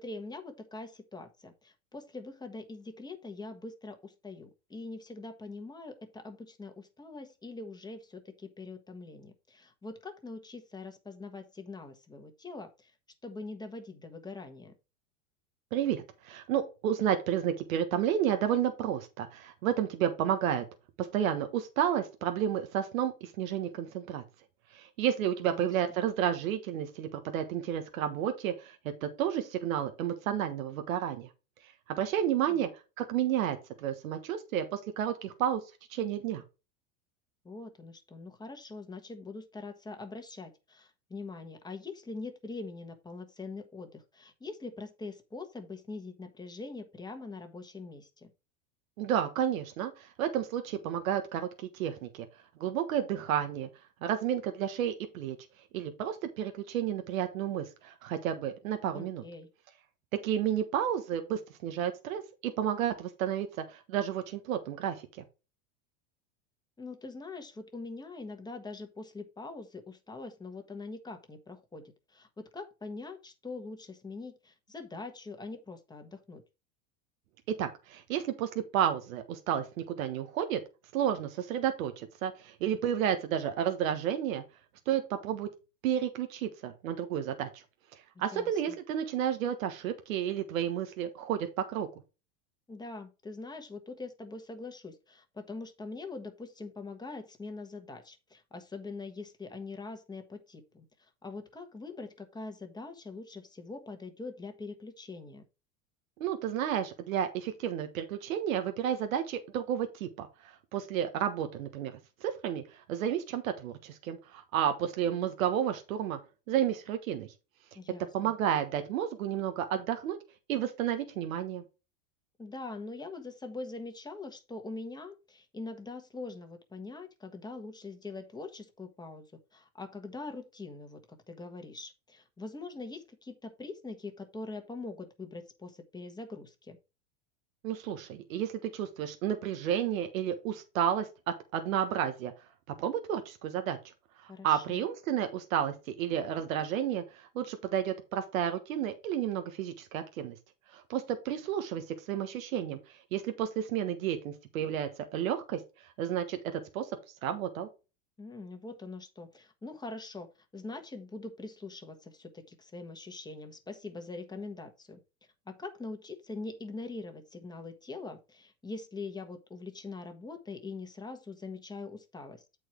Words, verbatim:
Смотри, у меня вот такая ситуация. После выхода из декрета я быстро устаю и не всегда понимаю, это обычная усталость или уже все-таки переутомление. Вот как научиться распознавать сигналы своего тела, чтобы не доводить до выгорания? Привет. Ну, узнать признаки переутомления довольно просто. В этом тебе помогают постоянная усталость, проблемы со сном и снижение концентрации. Если у тебя Ясно. появляется раздражительность или пропадает интерес к работе, это тоже сигналы эмоционального выгорания. Обращай М. внимание, как меняется твое самочувствие после коротких пауз в течение дня. Вот оно что. Ну хорошо, значит, буду стараться обращать внимание. А если нет времени на полноценный отдых, есть ли простые способы снизить напряжение прямо на рабочем месте? Да, конечно. В этом случае помогают короткие техники. Глубокое дыхание, разминка для шеи и плеч или просто переключение на приятную мысль, хотя бы на пару минут. Окей. Такие мини-паузы быстро снижают стресс и помогают восстановиться даже в очень плотном графике. Ну, ты знаешь, вот у меня иногда даже после паузы усталость, но вот она никак не проходит. Вот как понять, что лучше сменить задачу, а не просто отдохнуть? Итак, если после паузы усталость никуда не уходит, сложно сосредоточиться или появляется даже раздражение, стоит попробовать переключиться на другую задачу. Особенно Ясно. если ты начинаешь делать ошибки или твои мысли ходят по кругу. Да, ты знаешь, вот тут я с тобой соглашусь, потому что мне вот, допустим, помогает смена задач, особенно если они разные по типу. А вот как выбрать, какая задача лучше всего подойдет для переключения? Ну, ты знаешь, для эффективного переключения выбирай задачи другого типа. После работы, например, с цифрами, займись чем-то творческим, а после мозгового штурма займись рутиной. Это Ясно. помогает дать мозгу немного отдохнуть и восстановить внимание. Да, но я вот за собой замечала, что у меня иногда сложно вот понять, когда лучше сделать творческую паузу, а когда рутинную, вот как ты говоришь. Возможно, есть какие-то признаки, которые помогут выбрать способ перезагрузки. Ну слушай, если ты чувствуешь напряжение или усталость от однообразия, попробуй творческую задачу. А Хорошо. при умственной усталости или раздражении лучше подойдет простая рутина или немного физической активности. Просто прислушивайся к своим ощущениям. Если после смены деятельности появляется легкость, значит этот способ сработал. М, вот оно что. Ну хорошо, значит, буду прислушиваться все-таки к своим ощущениям. Спасибо за рекомендацию. А как научиться не игнорировать сигналы тела, если я вот увлечена работой и не сразу замечаю усталость?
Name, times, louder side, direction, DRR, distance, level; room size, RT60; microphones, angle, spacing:
voice 1, 0.0-12.9 13.2-14.7 25.5-25.7 32.4-32.6 37.4-48.3 58.9-59.5 66.8-76.4 88.3-88.8 92.7-100.8 101.2-105.4 117.7-118.3 122.4-129.3 129.5-136.8 144.3-144.8 158.2-165.0 165.5-172.4, left 3 dB, 10° left, 5 dB, 1.4 m, -43 dB
voice 2, 15.7-20.6 21.0-24.2 24.7-28.8 29.0-31.3 31.9-32.7 33.0-35.6 35.9-36.4 49.0-51.5 51.7-52.3 52.6-53.7 54.0-55.4 55.7-59.2 60.2-65.0 77.6-80.6 80.9-84.4 84.9-85.5 85.8-87.6 87.9-91.9 106.2-116.2 116.5-117.3 118.1-120.2 120.5-121.6 137.6-141.1 141.5-142.3 142.8-143.8 144.2-150.4 150.7-152.8 153.1-156.9 157.2-157.7, right 10 dB, 80° right, 7 dB, 1.4 m, -31 dB
8.1 x 4.6 x 4.4 m, 0.29 s
supercardioid pair, 120°, 39 cm